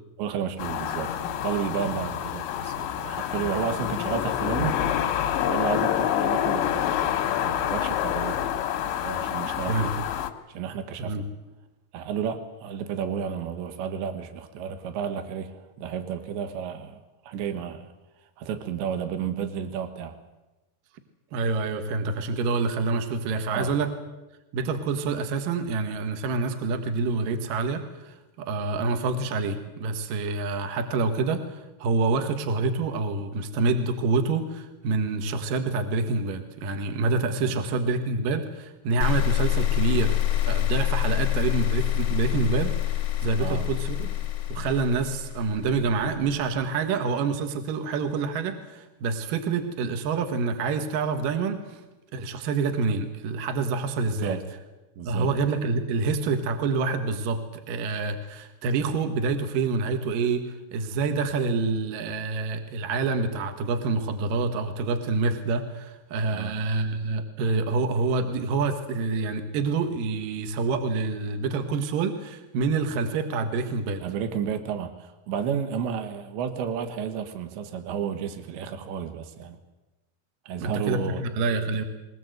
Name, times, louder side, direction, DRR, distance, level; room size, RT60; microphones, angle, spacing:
voice 1, 0.2-4.8 5.5-8.4 9.0-10.0 10.5-11.3 11.9-17.9 18.4-20.2 23.5-23.7 37.5-37.7 43.4-43.7 54.1-54.4 55.0-55.3 66.3-66.5 74.0-79.6 80.5-81.2, right 7 dB, 85° right, 8 dB, 3.6 m, -32 dB
sound 1, 0.6-10.3, left 10 dB, 90° left, 3.7 m, -27 dB
voice 2, 21.3-23.9 24.5-44.2 44.5-51.8 52.1-54.4 55.1-74.0 80.6-81.8, right 4 dB, 60° right, 7 dB, 2.7 m, -27 dB
sound 2, 39.0-46.1, left 14 dB, 65° left, 1.7 m, -26 dB
22.0 x 20.5 x 8.0 m, 1.0 s
omnidirectional pair, 5.1 m